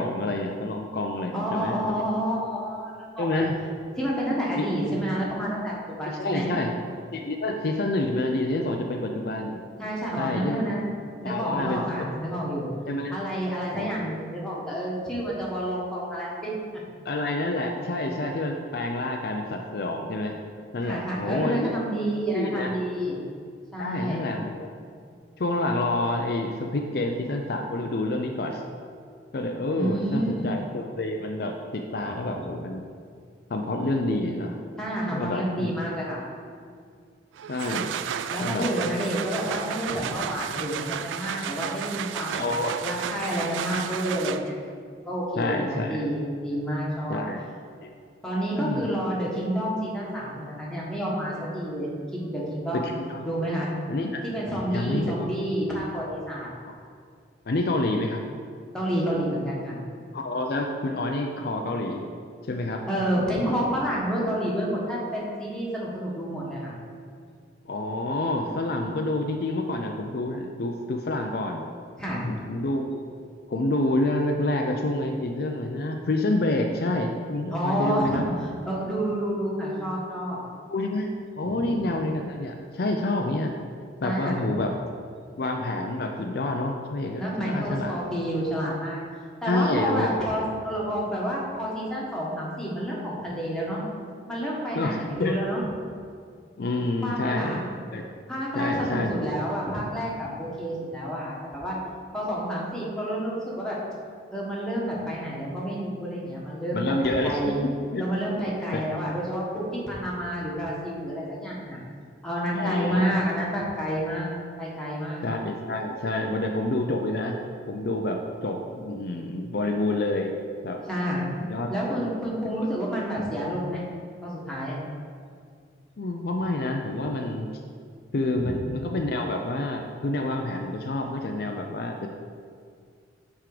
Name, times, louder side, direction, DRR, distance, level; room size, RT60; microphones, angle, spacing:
voice 1, 0.0-1.8 3.2-3.5 4.5-4.7 6.0-6.7 7.1-9.6 10.2-10.6 11.2-12.1 12.9-13.2 13.7-13.9 17.0-20.4 20.7-21.8 22.3-22.7 23.8-24.7 25.4-28.6 29.3-32.8 33.5-34.6 35.1-35.7 37.5-37.9 38.4-38.7 42.3-42.8 45.4-46.1 47.1-47.5 47.8-47.9 48.6-49.0 52.7-53.3 53.9-54.2 54.7-55.2 57.5-58.3 60.1-62.0 62.4-62.8 67.7-71.7 72.2-73.0 73.5-78.2 80.7-83.6 84.0-84.7 85.4-87.9 89.5-90.3 94.7-95.4 96.6-98.0 98.5-99.2 106.7-107.5 107.9-108.1 108.7-108.8 112.6-113.1 115.2-117.4 117.7-120.4 120.6-120.8 121.4-121.7 126.0-127.5 128.1-132.1, left 2 dB, 55° left, 3 dB, 0.5 m, -28 dB
voice 2, 1.3-3.5 4.0-6.5 9.8-10.8 11.2-12.7 13.1-16.5 20.8-23.2 23.7-24.2 29.7-30.5 32.0-32.1 34.8-36.2 38.3-42.4 42.8-44.5 45.0-47.2 48.2-52.9 53.2-53.7 54.2-56.5 58.7-59.8 62.9-66.7 72.0-72.3 77.5-78.2 78.6-80.4 81.4-81.8 84.0-84.5 87.2-89.0 89.4-93.8 94.2-95.6 97.0-97.6 98.3-101.8 102.1-103.7 104.3-107.6 108.0-111.8 112.2-114.3 114.6-115.2 120.9-121.2 121.7-123.8 124.2-124.7 128.3-128.5, equal, 5° left, -6 dB, 1.5 m, -29 dB
sound 1, 37.4-44.7, right 8 dB, 85° right, 0.3 m, -33 dB
8.9 x 3.7 x 4.9 m, 2.2 s
head